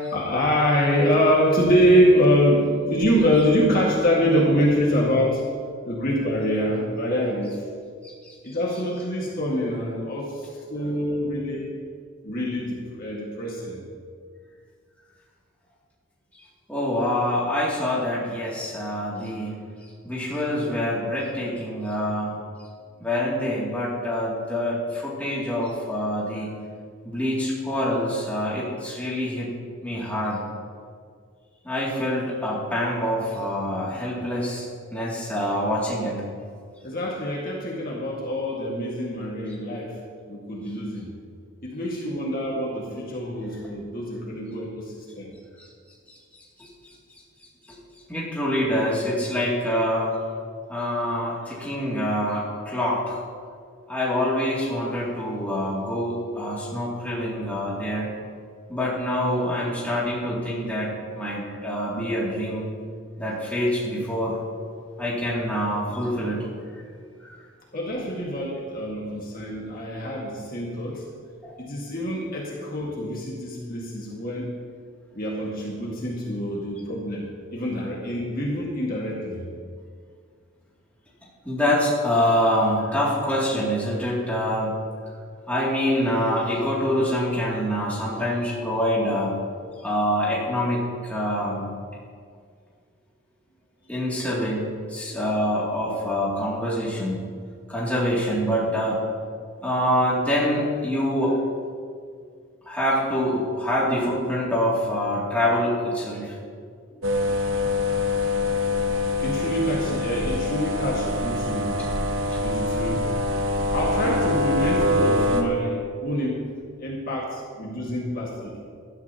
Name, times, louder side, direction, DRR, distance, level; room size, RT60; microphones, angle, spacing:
voice 1, 0.1-5.4 5.9-7.6 8.4-11.7 12.2-13.8 36.8-40.0 40.3-41.1 41.6-45.3 67.7-71.0 71.6-74.5 75.1-79.5 109.2-111.7 112.4-113.1 113.5-116.4 116.8-118.5, equal, 40° left, -4 dB, 1.8 m, -25 dB
voice 2, 8.0-8.5 16.7-19.7 20.0-22.4 23.0-26.5 27.0-29.5 29.8-30.4 31.6-34.7 34.9-36.2 46.1-46.2 46.6-46.7 48.1-50.1 50.7-53.2 53.9-58.1 58.7-62.7 63.2-64.4 65.0-66.5 67.2-67.3 71.4-71.6 81.4-84.8 85.5-89.3 89.8-91.7 93.9-97.2 97.7-99.0 99.6-101.4 102.6-106.3 112.2-112.4, equal, 5° left, -7 dB, 2.6 m, -25 dB
sound 1, 107.0-115.4, left 2 dB, 65° right, 1.0 m, -24 dB
17.0 x 12.0 x 3.0 m, 2.1 s
head